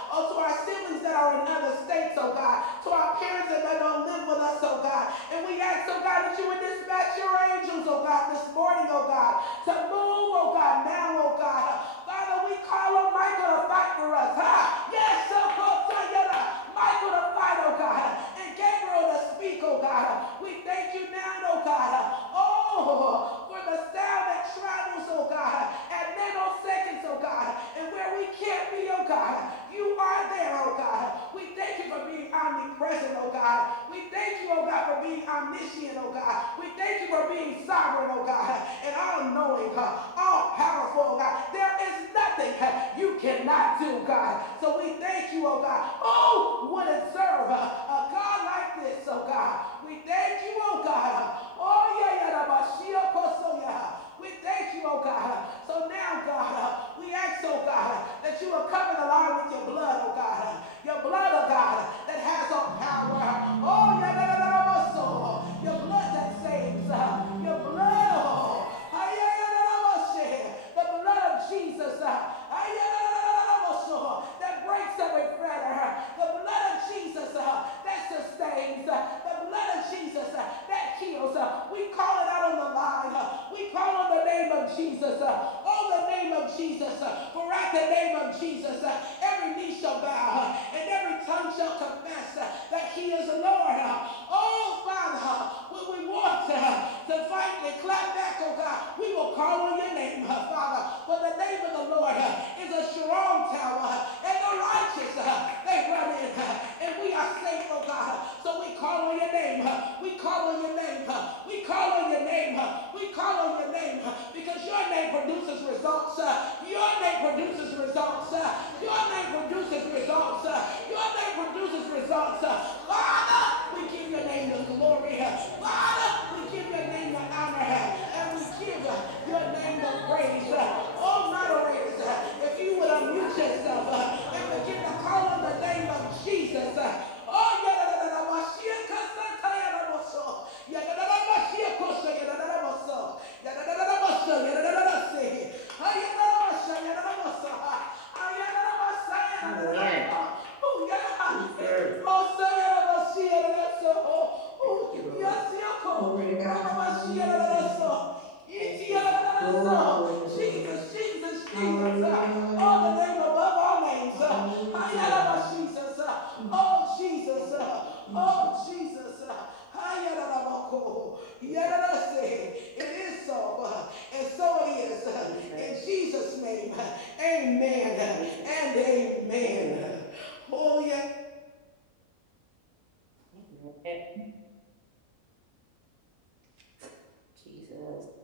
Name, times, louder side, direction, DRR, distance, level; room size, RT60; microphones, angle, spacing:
voice 1, 0.1-0.8 1.0-1.6 1.9-2.6 2.9-5.0 5.3-8.2 8.6-9.3 9.7-11.7 12.1-14.7 14.9-16.4 16.8-18.0 18.6-20.1 20.7-20.8 21.1-22.0 22.3-23.2 23.7-24.2 24.6-24.8 25.1-25.6 25.9-26.8 27.2-27.4 27.9-29.4 29.8-31.1 31.6-31.7 32.3-32.5 32.8-33.6 34.1-34.8 35.3-35.4 36.0-36.3 36.8-37.4 37.7-38.6 38.9-39.9 40.2-41.9 42.1-42.7 43.0-44.3 44.6-46.4 46.7-47.6 47.9-48.6 49.1-49.5 50.1-51.1 51.6-52.6 52.9-53.9 54.5-54.6 54.8-55.4 55.9-56.7 57.1-58.0 58.4-60.4 60.9-61.7 62.1-63.3 63.6-65.3 65.7-66.6 66.9-67.1 67.8-68.6 68.9-70.3 71.0-72.2 72.5-72.9 73.1-74.1 74.4-75.1 75.4-75.9 76.2-76.7 77.5-77.6 77.9-79.0 79.5-79.6 80.2-80.4 80.7-80.8 81.3-81.5 81.7-83.2 83.5-84.6 85.0-85.3 85.7-87.1 87.4-88.2 88.8-88.9 89.2-89.3 89.6-90.5 90.9-91.0 91.3-91.7 92.4-92.5 92.7-93.9 94.3-95.3 96.1-96.8 97.1-97.5 97.8-100.8 101.4-101.6 101.9-102.3 102.7-103.9 104.2-105.4 105.7-106.0 106.4-106.5 106.8-108.2 108.8-109.7 110.2-110.5 110.8-111.2 111.7-112.7 113.0-113.5 113.7-113.9 114.5-115.0 115.8-116.3 116.7-117.1 117.4-117.5 118.0-118.5 118.8-119.2 119.5-119.6 119.9-120.6 120.9-121.3 121.5-122.5 122.9-123.5 124.3-125.3 125.6-126.1 126.5-126.8 127.1-127.8 128.1-128.2 128.6-128.9 129.3-130.6 131.0-132.1 132.6-134.1 134.3-134.4 134.7-134.8 135.0-136.0 136.3-136.9 137.3-138.4 138.6-140.0 140.7-140.8 141.1-141.9 142.5-143.0 143.9-145.3 145.8-146.5 147.2-147.3 147.6-147.8 148.2-150.3 150.6-151.3 152.0-154.2 154.6-154.8 155.2-156.0 156.5-157.9 158.5-160.0 160.4-160.5 160.9-161.1 161.5-161.7 162.0-162.2 162.6-164.3 164.7-165.4 166.5-167.1 167.7-167.8 168.2-168.4 169.8-170.0 170.3-170.6 171.6-172.2 173.0-173.5 174.1-175.2 175.6-176.1 176.5-176.6 177.2-178.1 178.5-179.0 179.3-179.5 180.6-181.0, left 2 dB, 90° left, -2 dB, 0.5 m, -26 dB
sound 1, 62.6-68.9, right 3 dB, 35° right, 1.5 m, -34 dB
sound 2, 117.3-136.8, left 4 dB, 70° left, 1.0 m, -38 dB
voice 2, 149.4-150.0 151.3-151.9 154.9-155.3 158.6-159.2 160.2-160.8 167.4-167.7 171.5-171.6 175.2-175.7 178.1-178.3 179.4-179.8 183.3-184.3 186.8-186.9 187.5-188.0, right 4 dB, 80° right, 1 dB, 1.2 m, -34 dB
voice 3, 155.9-157.9 159.4-160.7 161.5-163.0 164.1-165.4 166.3-166.5 168.1-168.5, right 1 dB, 35° left, -5 dB, 0.8 m, -30 dB
5.7 x 3.2 x 2.8 m, 1.4 s
omnidirectional pair, 1.5 m